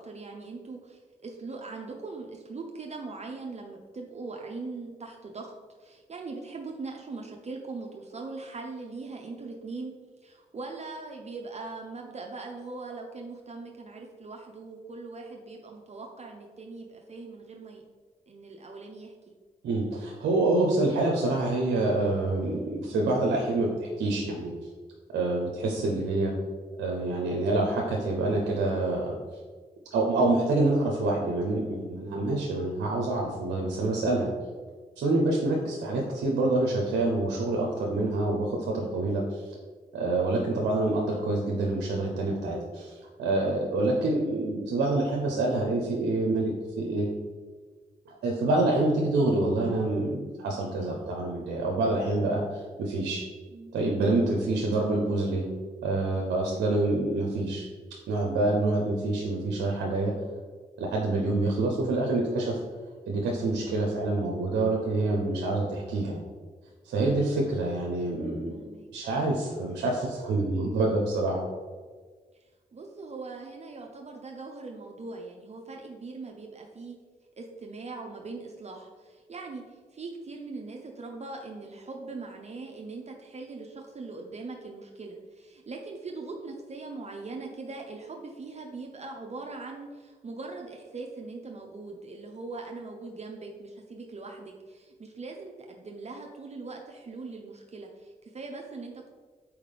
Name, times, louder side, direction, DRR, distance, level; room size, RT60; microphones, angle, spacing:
voice 1, 0.0-5.5 5.8-9.9 10.2-17.8 18.3-19.1 33.6-33.9 50.7-51.2 53.5-53.7 61.1-61.3 68.5-68.9 72.7-77.0 77.4-99.1, right 3 dB, 40° right, 1 dB, 0.6 m, -41 dB
voice 2, 19.6-24.5 25.1-26.3 26.8-29.1 29.9-34.3 35.0-39.5 39.9-46.5 46.8-47.1 48.1-53.2 53.7-55.4 55.8-57.6 58.1-60.1 60.8-62.6 63.1-66.2 66.8-68.6 68.9-71.4, right 2 dB, 85° right, -1 dB, 0.6 m, -27 dB
4.5 x 3.5 x 3.3 m, 1.5 s
supercardioid pair, 40°, 18 cm